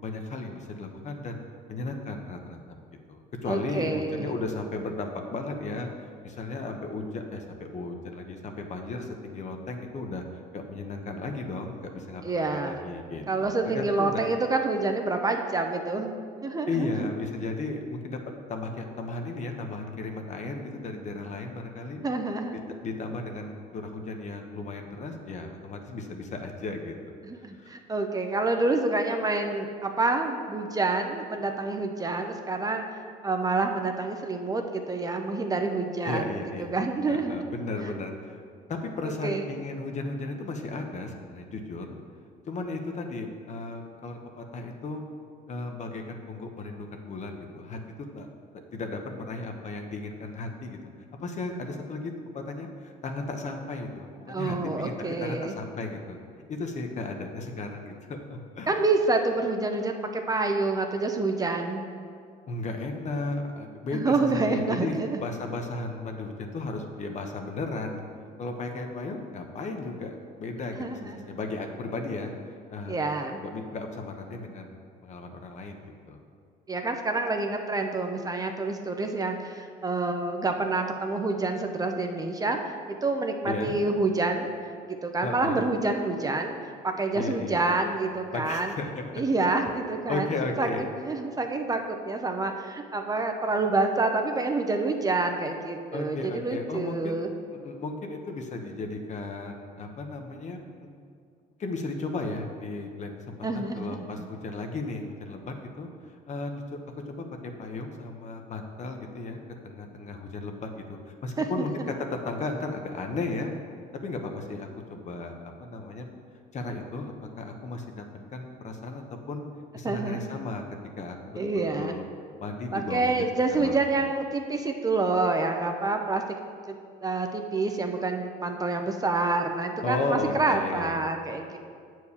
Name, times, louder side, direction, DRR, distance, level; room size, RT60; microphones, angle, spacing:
voice 1, 0.0-1.4 1.7-2.6 3.1-5.9 6.2-14.2 16.7-18.2 18.5-22.0 22.8-27.1 27.6-27.7 36.0-36.7 37.1-38.4 38.7-42.0 42.5-45.0 45.5-47.8 48.1-48.3 48.7-50.8 51.2-54.9 55.2-56.2 56.5-58.8 62.5-68.1 68.4-72.3 72.7-73.0 73.4-76.2 83.4-83.8 85.2-85.6 87.1-87.6 88.3-89.1 90.1-90.9 95.9-97.2 97.6-100.6 101.6-105.9 106.3-106.8 107.1-113.5 114.0-116.1 116.5-118.0 118.3-119.4 119.7-120.6 121.0-122.1 122.4-123.3 123.6-124.0 129.8-131.0, left 3 dB, 45° left, 4 dB, 1.0 m, -35 dB
voice 2, 3.5-4.3 12.2-12.8 13.3-17.1 22.0-22.6 27.2-32.8 33.2-37.4 39.0-39.5 54.3-55.6 58.7-61.9 63.9-65.2 70.7-71.3 72.9-73.4 76.7-84.5 84.9-88.7 89.1-90.3 90.6-90.7 91.0-97.3 103.4-104.0 111.4-111.7 119.8-120.4 121.4-121.9 122.7-126.2 126.7-126.8 127.0-131.6, right 3 dB, 20° right, 4 dB, 0.6 m, -28 dB
8.3 x 4.6 x 7.1 m, 2.2 s
cardioid pair, 110°, 17 cm